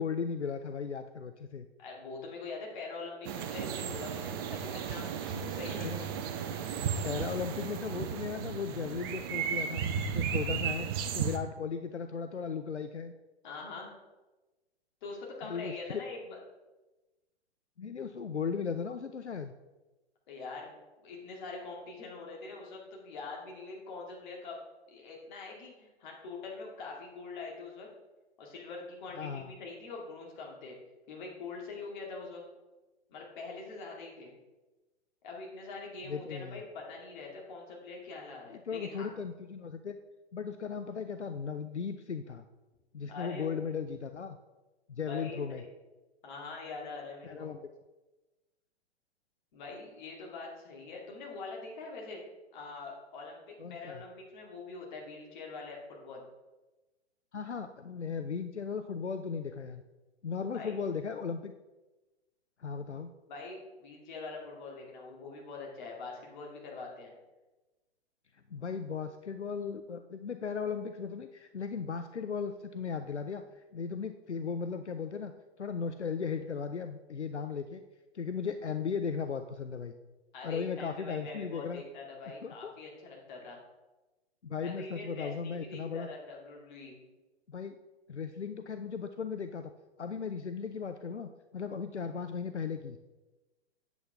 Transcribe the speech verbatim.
Gold ही नहीं मिला था भाई, याद करो अच्छे से। अरे वो तो मेरे को याद है, पैरा ओलंपिक में गए थे थोड़ा बहुत, तभी मैंने नाम सही से। पैरा ओलंपिक में सब वो तो नहीं आया था, वो जेवलिन जो थ्रो किया था, वो छोटा सा है, वो विराट कोहली की तरह थोड़ा थोड़ा लुक लाइक है। हाँ हाँ, तो उसको तो कम भाई रह गया था उसके, ना एक बार। नहीं नहीं, उसको गोल्ड मिला था ना उसे तो शायद। यार इतने सारे कंपटीशन हो रहे थे उस वक्त, तो याद भी नहीं है कि कौन सा प्लेयर कब। इतना है कि हाँ, टोटल में काफी गोल्ड आए थे उस वक्त, और सिल्वर की हाँ क्वांटिटी भी हाँ। सही थी और ब्रोंज कम थे, क्योंकि भाई गोल्ड सही हो गया था उस वक्त, मतलब पहले से ज्यादा ही थे। अब इतने सारे गेम ये तो होते हैं ना है। भाई, पता नहीं रहता कौन सा प्लेयर क्या ला रहा ये है, तो लेकिन थोड़ी हाँ। कंफ्यूजन हो सकती है, बट उसका नाम पता है क्या था? नवदीप सिंह था, जिसने वो अरे गोल्ड मेडल जीता था जेवलिन भाई थ्रो में, भाई, हाँ हाँ, याद आ रहा है मेरे को। पैरालंपिक्स। भाई ये तो बात सही है, तुमने वो वाला देखा है वैसे, आ, ओलंपिक कौन पैरा सा? ओलंपिक्स में वो भी होता है व्हील चेयर वाला फुटबॉल। हाँ हाँ, व्हील चेयर वाला फुटबॉल तो नहीं देखा यार, नॉर्मल भाई फुटबॉल देखा है, ओलंपिक। हाँ बताओ। भाई व्हील चेयर वाला फुटबॉल देखना, वो वो भी बहुत अच्छा है, बास्केटबॉल भी करवाते हैं। भाई बास्केटबॉल, मैं पैरा ओलंपिक्स में तो नहीं, लेकिन बास्केटबॉल से तुमने याद दिला दिया। नहीं तुमने फे- वो मतलब क्या बोलते हैं ना, थोड़ा नोस्टैल्जिया हिट करवा दिया ये नाम लेके, क्योंकि मुझे एनबीए देखना बहुत पसंद है भाई। और अरे अभी एक मैं टाइम पे काफी भाई टाइम मैं से भी नहीं देख बहुत रहा। देखता था भाई, काफी अच्छा लगता था। भाई मैं मैं तो सच इवन बताऊं ना, रेसलिंग मैं भी इतना देखता बड़ा, था, डब्ल्यू डब्ल्यू ई। भाई रेसलिंग तो खैर मुझे बचपन में देखता था। अभी मैं रिसेंटली की बात करूँ ना, मतलब अभी चार पांच महीने पहले की,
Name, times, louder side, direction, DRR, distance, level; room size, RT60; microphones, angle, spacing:
voice 1, 0.0-1.7 5.3-6.1 7.0-9.8 10.1-13.1 15.4-16.0 17.8-19.5 29.2-29.5 36.0-36.6 38.5-40.0 40.3-42.4 42.9-44.4 44.9-45.6 47.2-47.7 53.6-54.0 57.3-59.8 60.2-61.5 62.6-63.1 68.5-75.3 75.6-77.8 78.1-79.9 80.4-81.8 82.4-82.7 84.4-86.1 87.5-87.7 88.1-89.7 90.0-93.0, left 6 dB, 85° left, 9 dB, 0.6 m, -37 dB
voice 2, 1.8-6.1 10.3-10.5 13.4-13.9 15.0-16.4 20.3-24.6 24.9-27.9 28.4-30.8 31.1-32.4 33.1-34.3 35.2-39.1 43.1-43.5 45.1-45.7 46.2-47.5 49.5-52.2 52.5-56.3 60.5-60.8 63.3-67.1 80.3-83.6 84.6-87.0, left 3 dB, 45° left, -1 dB, 2.5 m, -44 dB
sound 1, 3.2-11.4, right 7 dB, 20° right, 0.5 m, -34 dB
8.3 x 8.2 x 3.5 m, 1.1 s
figure-of-eight pair, 110°, 33 cm